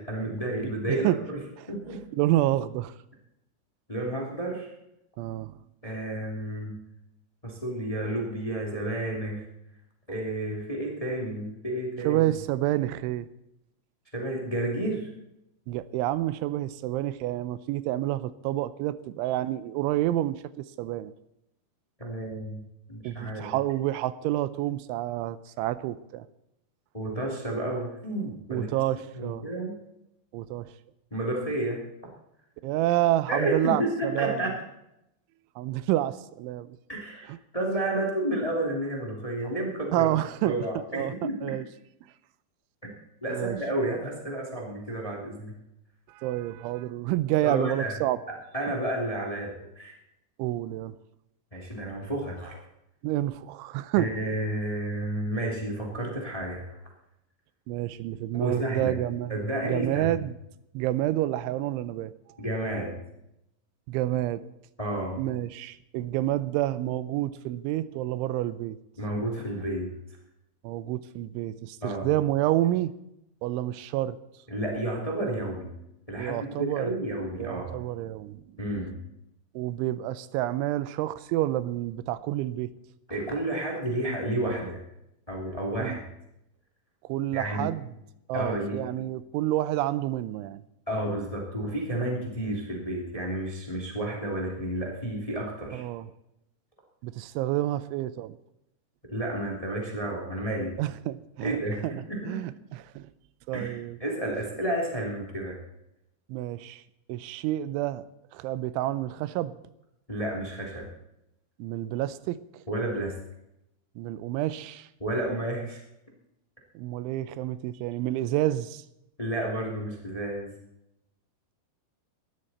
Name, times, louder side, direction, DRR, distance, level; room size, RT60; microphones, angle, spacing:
voice 1, 0.1-1.4 1.7-2.0 3.9-4.7 5.8-6.7 7.4-9.4 10.1-12.2 14.1-15.1 22.0-22.6 22.9-23.5 26.9-28.7 29.1-29.7 31.1-31.8 33.3-34.5 36.9-37.3 37.5-40.1 40.4-41.5 42.8-42.9 43.2-45.5 47.4-48.0 48.3-49.9 51.5-52.5 54.0-56.6 58.3-58.9 59.3-60.2 62.4-63.0 64.8-65.2 69.0-69.9 71.8-72.1 74.5-75.7 76.1-77.8 78.6-79.0 83.1-84.8 85.3-86.0 87.3-87.7 88.3-88.8 90.9-95.8 99.1-100.7 101.4-102.4 103.5-105.6 110.1-110.9 112.7-113.1 115.0-115.8 119.2-120.5, right 1 dB, 10° left, -1 dB, 1.9 m, -31 dB
voice 2, 0.6-1.3 1.6-1.7 2.1-2.9 5.2-5.6 12.0-13.3 15.7-20.4 20.8-21.1 23.0-26.3 28.5-29.4 30.3-30.7 32.6-34.5 35.6-36.8 39.9-40.7 40.9-41.1 41.4-41.6 43.3-43.6 46.1-48.2 50.4-51.0 53.0-54.1 57.7-59.3 59.6-60.4 60.7-62.1 63.9-64.4 65.2-68.8 70.6-73.0 73.4-74.2 76.2-77.0 77.4-78.4 79.6-82.7 85.8-86.0 87.0-87.8 88.3-90.6 95.7-96.1 97.0-98.4 100.8-102.0 102.2-103.1 103.5-104.0 106.3-106.8 107.1-108.0 108.3-109.5 111.6-112.4 114.0-114.9 116.8-118.8, right 14 dB, 85° right, 15 dB, 3.1 m, -29 dB
19.0 x 13.5 x 4.3 m, 0.83 s
omnidirectional pair, 5.4 m